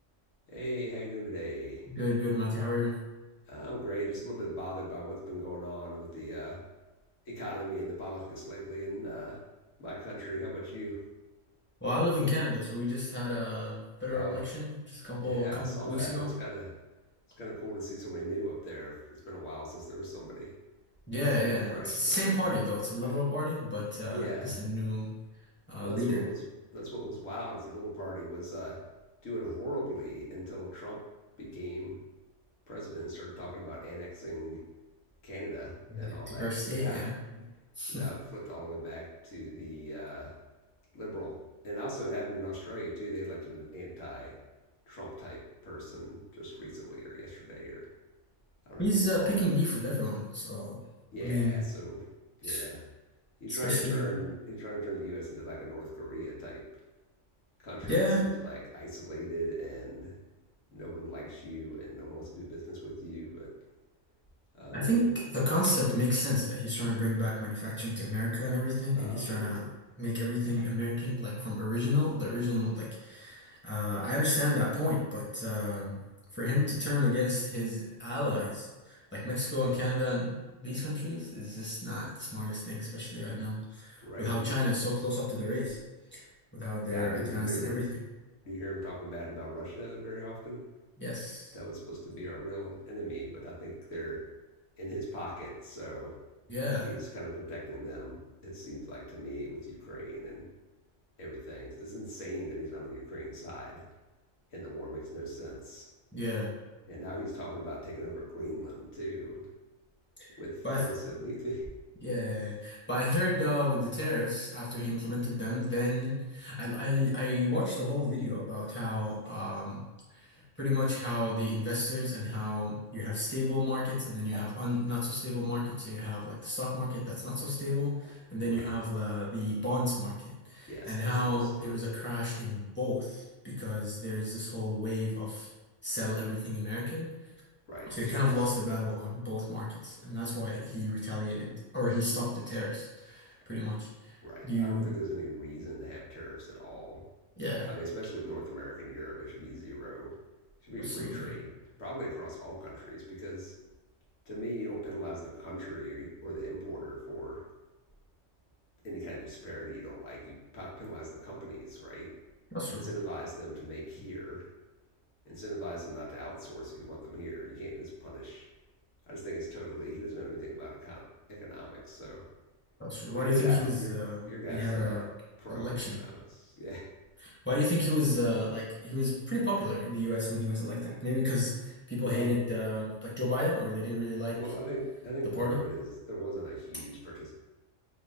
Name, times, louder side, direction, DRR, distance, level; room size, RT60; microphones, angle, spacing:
voice 1, 0.5-1.9 3.5-6.6 7.2-9.4 9.8-11.0 14.1-14.5 15.2-16.7 17.4-20.5 21.4-22.6 24.0-24.6 25.8-26.4 26.7-28.8 29.2-31.0 31.4-32.0 32.7-34.6 35.2-37.0 37.8-40.3 40.9-41.4 41.6-44.3 44.9-47.9 48.6-49.4 51.1-52.0 52.4-52.8 53.4-56.6 57.6-60.2 60.7-63.5 64.5-65.1 65.8-65.9 68.9-69.6 79.6-79.8 84.0-84.5 85.5-85.6 86.9-87.8 88.4-90.6 91.5-94.3 94.8-96.2 96.8-100.5 101.2-103.9 104.5-105.9 106.9-109.5 110.4-111.7 113.1-113.2 128.4-128.7 130.6-131.9 137.7-138.4 144.2-147.0 147.7-150.2 150.6-151.5 151.8-153.5 154.2-157.4 158.8-162.1 162.7-164.5 165.2-168.5 169.1-172.2 173.1-173.9 174.2-175.0 175.4-176.9 182.0-182.3 184.3-187.3, right 1 dB, 85° left, -5 dB, 1.5 m, -39 dB
voice 2, 1.9-2.9 11.8-16.3 21.1-25.1 25.7-26.2 35.9-37.2 37.8-38.0 48.8-50.8 51.2-51.6 52.4-52.7 53.5-54.0 57.9-58.2 64.7-69.7 70.0-76.0 76.3-85.8 86.1-86.2 86.5-87.8 91.0-91.6 96.5-96.9 106.1-106.5 110.2-110.4 110.6-110.8 112.0-119.8 120.1-135.5 135.8-137.1 137.9-144.9 147.4-147.7 150.8-151.3 162.5-162.9 172.8-174.2 174.5-175.0 175.5-176.0 177.2-184.4 185.4-185.6, left 1 dB, 10° left, -6 dB, 1.0 m, -31 dB
4.3 x 2.5 x 3.5 m, 1.1 s
omnidirectional pair, 1.3 m